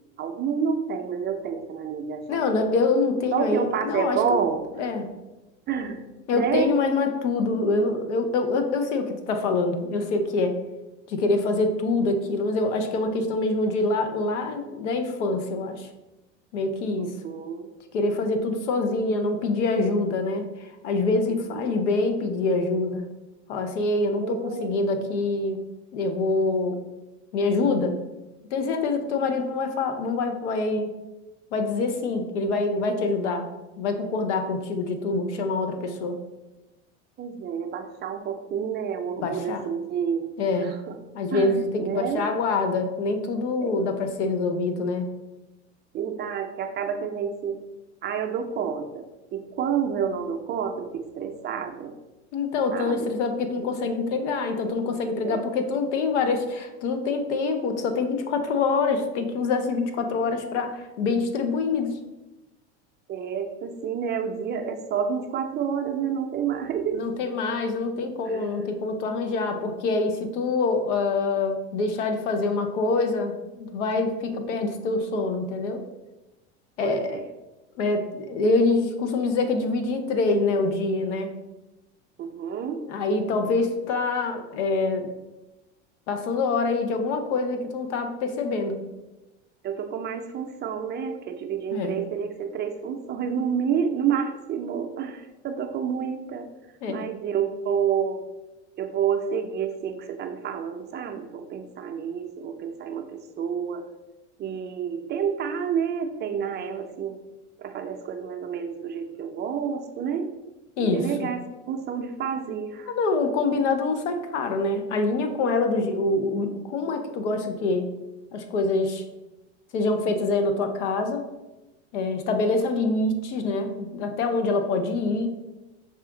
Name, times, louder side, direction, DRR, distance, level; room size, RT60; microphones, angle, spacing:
voice 1, 0.2-2.4 3.3-4.9 5.7-6.0 6.3-6.8 17.0-17.7 21.2-21.8 24.1-24.8 37.2-40.3 40.6-41.0 41.3-42.2 43.6-43.8 45.9-47.6 48.0-49.0 49.3-52.0 52.7-53.0 53.6-53.7 55.2-55.5 63.1-67.1 68.2-68.5 76.8-77.3 82.2-82.8 89.6-96.5 96.9-98.3 98.8-103.8 104.4-107.2 107.6-110.3 110.8-112.9, right 7 dB, 30° right, 5 dB, 0.4 m, -29 dB
voice 2, 2.3-4.2 4.8-5.1 6.3-10.6 11.1-15.9 16.5-17.1 17.9-23.1 23.5-25.6 25.9-26.8 27.3-28.0 28.5-30.9 31.5-33.5 33.8-36.2 39.2-39.6 40.4-40.8 41.1-45.1 52.3-62.0 66.9-75.8 76.8-77.2 77.8-81.4 82.9-85.1 86.1-88.8 91.7-91.9 96.8-97.1 110.8-111.3 112.9-117.9 118.3-119.0 119.7-121.2 121.9-125.4, left 3 dB, 75° left, 6 dB, 0.8 m, -25 dB
5.6 x 2.4 x 3.7 m, 1.0 s
hypercardioid pair, 100°, 35 cm